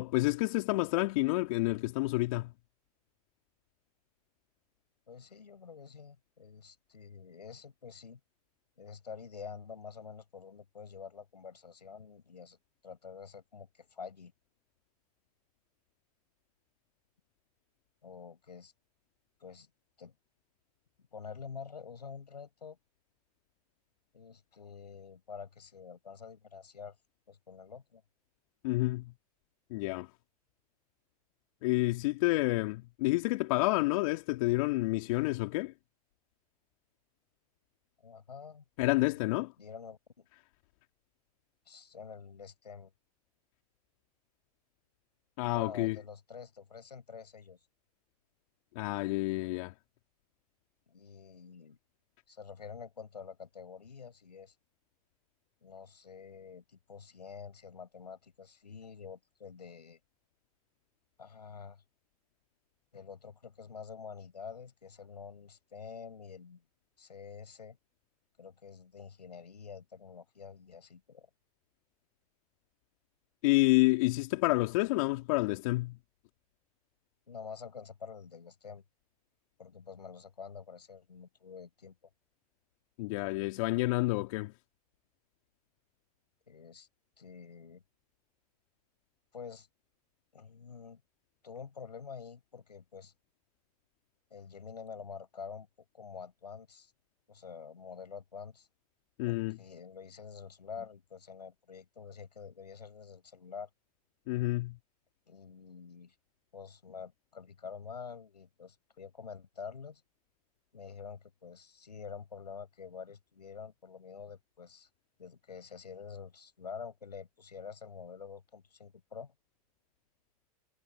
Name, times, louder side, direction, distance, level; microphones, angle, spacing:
voice 1, 0.0-2.5 28.6-29.1 29.7-30.1 31.6-35.7 38.8-39.5 45.4-46.0 48.7-49.7 73.4-76.0 83.0-84.5 99.2-99.6 104.3-104.8, left 21 dB, 55° left, 2.9 m, -29 dB
voice 2, 5.1-8.2 8.8-12.6 12.8-14.3 18.0-18.7 19.4-19.7 20.0-20.1 21.0-22.8 24.1-27.0 27.3-28.0 38.0-38.6 39.0-39.2 39.6-40.3 41.6-42.9 45.5-47.7 50.9-51.8 52.3-54.5 55.6-60.0 61.2-61.8 62.9-66.6 67.0-67.8 68.4-71.3 77.3-78.8 79.6-82.0 86.5-86.9 87.2-87.8 89.3-89.7 90.3-91.0 91.4-93.1 94.3-95.7 95.9-96.9 97.3-98.7 99.2-103.7 105.3-106.1 106.5-110.0 110.7-114.9 115.2-119.3, left 6 dB, 90° left, 6.8 m, -47 dB
hypercardioid pair, 105°, 20 cm